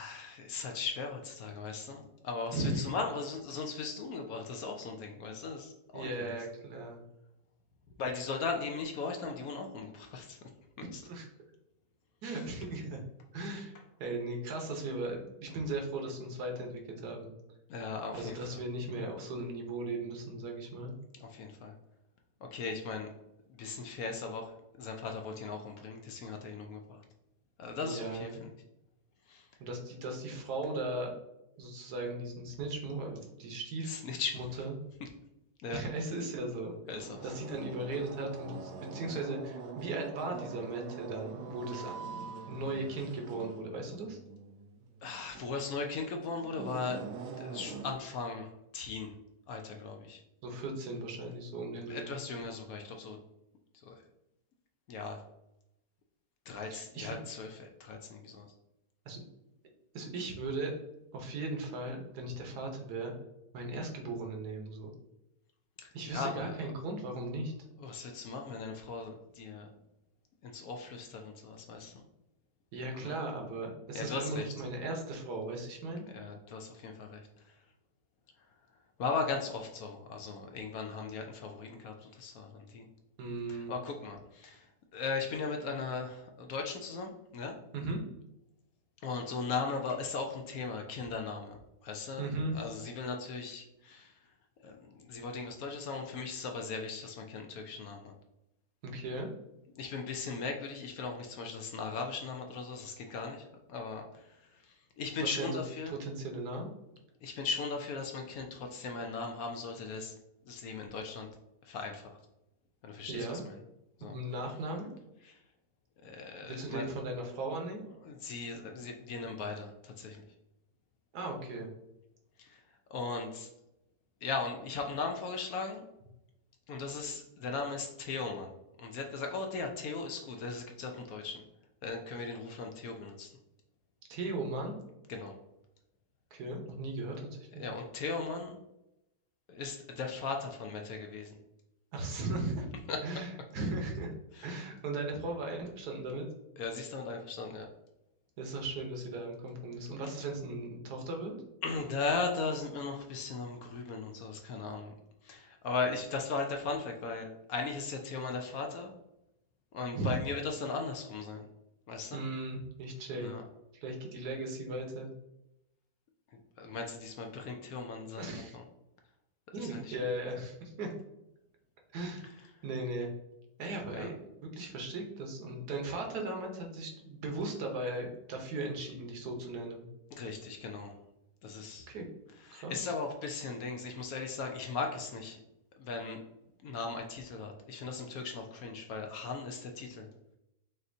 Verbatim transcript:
Ist halt schwer heutzutage, weißt du? Aber was willst du machen? Was son sonst wirst du umgebracht. Das ist auch so 'n Ding, weißt du? Das ist auch Ja, nicht ja, nice. klar. Weil die Soldaten, die ihm nicht gehorcht haben, die wurden auch umgebracht. Ey, ne, krass, dass wir aber ich bin sehr froh, dass wir uns weiterentwickelt haben. Ja, auf Also, jeden dass Fall. wir nicht mehr auf so 'nem Niveau leben müssen, sage ich mal. Auf jeden Fall. Okay, ich meine, bisschen fair ist aber auch, sein Vater wollte ihn auch umbringen, deswegen hat er ihn umgebracht. Also, das ist okay, Ja. finde ich. Und dass die dass die Frau da sozusagen diesen Snitch-Move also, die Snitch. Stiefmutter Ja. es ist ja so, Ja, ist auch dass so. sie dann überredet hat und beziehungsweise wie alt war dieser Mette dann, wo das a neue Kind geboren wurde, weißt du das? Wo das neue Kind geboren wurde, war der sch Anfang Teen-Alter, glaube ich. So vierzehn wahrscheinlich, so um den Dreh. Etwas jünger sogar, ich glaube so so, ja dreiz Ich ja, zwölf, äh, dreizehn, irgendwie so was. Also also, ich würde auf jeden Fall, wenn ich der Vater wäre, meinen Erstgeborenen nehmen, so. Ich Ja, wüsste gar aber keinen Grund, warum nicht. was willst du machen, wenn deine Frau dir ins Ohr flüstert und so was, weißt du? Ja klar, aber es Ja, ist du hast immer noch recht. meine erste Frau, weißt du, wie ich meine? Ja, du hast auf jeden Fall recht. War aber ganz oft so. Also, irgendwann haben die halt 'n Favoriten gehabt und das war dann die. Mhm. Aber guck mal, äh, ich bin ja mit einer Deutschen zusammen, ne? Mhm. Und so 'n Name war ist auch 'n Thema, Kindername, weißt du? Mhm. Also, sie will natürlich ähm, sie wollte irgendwas Deutsches haben und für mich ist es aber sehr wichtig, dass mein Kind 'n türkischen Namen hat. Okay. Ich bin 'n bisschen merkwürdig. Ich will auch nicht zum Beispiel, dass es 'n arabischen Namen hat oder so was, das geht gar nicht. Aber ich bin Was schon wären so dafür potenzielle Namen? ich bin schon dafür, dass mein Kind trotzdem einen Namen haben sollte, der das das Leben in Deutschland vereinfacht. Wenn du verstehst, was Ja. ich meine. So. 'N Nachnamen? Willst Äh, du den mein von deiner Frau annehmen? Sie sie wir nehmen beide tatsächlich. Ah, okay. Und ja, und ich habe 'n Namen vorgeschlagen und das ist der Name ist Teoman. Und sie hat gesagt: „Oh, der Theo ist gut, das gibt's auch im Deutschen. Dann können wir den Rufnamen Theo benutzen.“ Teoman? Genau. Okay, noch nie gehört tatsächlich. Ja, und Teoman ist der Vater von Mette gewesen. Ach so. Und deine Frau war einverstanden damit? Ja, sie ist damit einverstanden, ja. Ist doch schön, dass ihr da im Kompromiss und was ist, wenn's 'n Tochter wird? Da da sind wir noch bisschen am Grübeln und so was, keine Ahnung. Aber ich das war halt der Fun Fact, weil eigentlich ist ja Teoman der Vater und bei mir wird das dann andersrum sein, weißt du? Mhm, ich check. Ja. Vielleicht geht die Legacy weiter. Meinst du, diesmal bringt Teoman seinen Nachnamen? Das wäre nicht Ja, ja. Ne, ne. Ey, aber Ja. ey, wirklich verstehe das und dein Vater damals hat sich bewusst dabei dafür entschieden, dich so zu nennen? Richtig, genau. Das ist Okay, ist krass. aber auch bisschen Dings ich muss ehrlich sagen, ich mag es nicht, wenn Name einen Titel hat. Ich finde das im Türkischen auch cringe, weil Han ist der Titel.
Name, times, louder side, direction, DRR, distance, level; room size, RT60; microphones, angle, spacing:
voice 1, 0.0-6.4 8.0-10.4 10.9-11.0 12.3-12.4 17.7-18.6 21.2-21.7 22.5-23.1 23.6-24.5 24.8-27.0 27.6-28.5 29.3-29.5 33.9-34.4 35.0-35.1 35.6-35.8 36.9-37.3 45.0-47.0 47.4-49.1 49.5-50.2 51.9-53.2 53.9-54.0 54.9-55.2 56.5-58.5 65.8-66.5 67.8-69.7 70.4-72.0 73.0-73.2 73.9-74.5 76.1-77.2 79.0-82.9 83.5-84.7 84.9-87.6 89.0-92.3 92.5-94.1 94.6-98.1 99.7-106.0 107.2-110.1 110.5-111.3 111.6-112.2 112.8-113.3 114.0-114.1 115.2-115.4 116.0-116.9 118.0-120.2 122.4-122.6 122.9-123.5 124.2-125.8 126.7-128.5 128.8-131.4 131.8-133.3 135.1-135.4 137.5-138.6 139.5-141.4 142.9-143.0 144.3-144.5 146.6-147.7 151.6-154.9 155.2-158.9 159.7-161.5 161.9-162.2 163.2-163.4 166.3-168.2 168.5-168.6 169.6-169.9 173.9-174.1 180.1-180.9 181.4-181.9 182.4-185.4 185.8-186.2 186.6-190.1, left 4 dB, 70° left, 3 dB, 0.9 m, -38 dB
voice 2, 2.5-2.9 5.9-7.0 11.0-11.3 12.2-13.0 13.3-17.3 18.1-20.9 27.8-28.4 29.6-31.2 31.6-34.0 34.3-34.7 35.7-36.8 37.2-44.2 50.4-52.1 56.7-57.2 59.1-59.2 59.9-60.7 61.1-63.1 63.5-64.9 65.9-67.5 72.7-76.0 83.2-83.7 87.7-88.0 92.2-92.6 98.8-99.3 105.2-105.6 105.9-106.7 113.1-113.4 114.0-114.9 116.4-117.8 121.1-121.7 134.1-134.7 136.3-137.6 141.9-142.7 143.0-144.1 144.4-146.3 148.4-151.3 159.9-160.1 162.1-163.3 163.7-165.1 168.2-168.6 169.5-170.9 171.9-172.2 172.6-173.1 173.6-179.9 181.9-182.0 182.5-182.9, right 2 dB, 70° right, 2 dB, 1.3 m, -37 dB
sound 1, 36.9-47.9, right 5 dB, 90° right, 0.6 m, -44 dB
5.9 x 2.6 x 2.6 m, 0.86 s
omnidirectional pair, 1.8 m